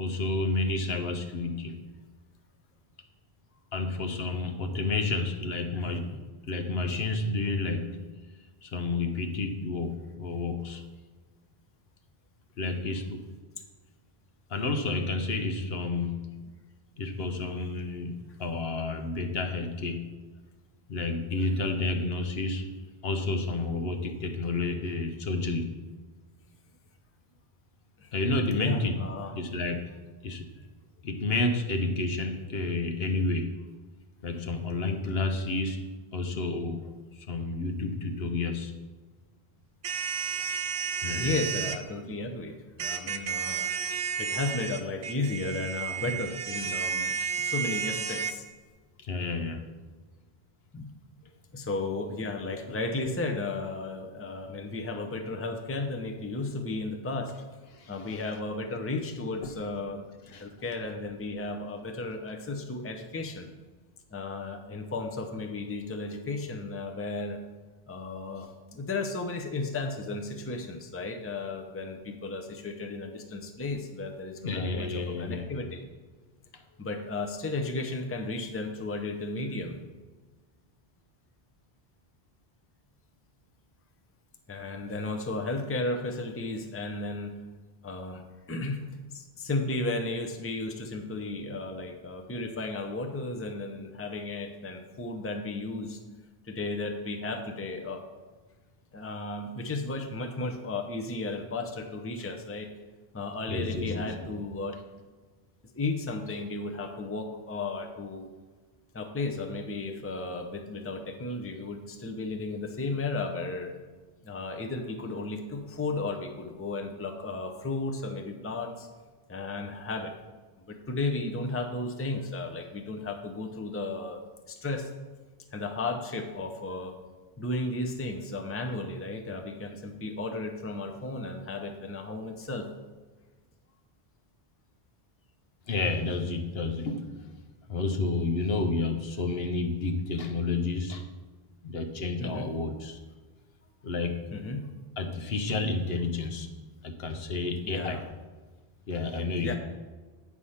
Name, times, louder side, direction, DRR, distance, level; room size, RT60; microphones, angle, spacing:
voice 1, 0.0-1.8 3.7-6.1 6.5-7.9 8.6-10.8 12.6-13.2 14.5-16.2 17.0-18.1 18.4-20.0 20.9-22.7 23.0-25.7 28.1-29.0 29.3-29.9 30.2-30.5 31.0-33.5 34.2-35.8 36.1-36.9 37.2-38.7 41.0-41.3 49.0-49.7 57.7-58.2 59.4-59.5 60.3-60.5 74.4-75.5 103.5-104.1 135.7-137.1 137.7-141.1 141.6-143.0 143.8-144.2 145.0-146.5 146.8-148.0 148.9-149.6, left 3 dB, 75° left, 6 dB, 1.1 m, -30 dB
voice 2, 28.5-29.3 41.1-43.7 44.2-48.4 50.7-50.9 51.5-57.3 57.9-63.5 64.1-67.4 67.9-75.8 76.8-79.8 84.5-87.3 87.8-88.2 88.5-88.9 89.1-96.0 96.4-98.0 98.9-102.7 103.1-104.8 105.7-108.3 108.9-113.7 114.2-118.9 119.3-120.1 120.6-124.2 124.5-124.9 125.5-126.9 127.4-132.7 142.2-142.5 144.3-144.7 147.6-148.0 149.4-149.6, left 2 dB, 15° left, 4 dB, 0.6 m, -34 dB
sound 1, 39.8-41.8 42.8-48.3, right 7 dB, 65° right, 0.8 m, -32 dB
8.6 x 4.8 x 5.6 m, 1.3 s
omnidirectional pair, 1.0 m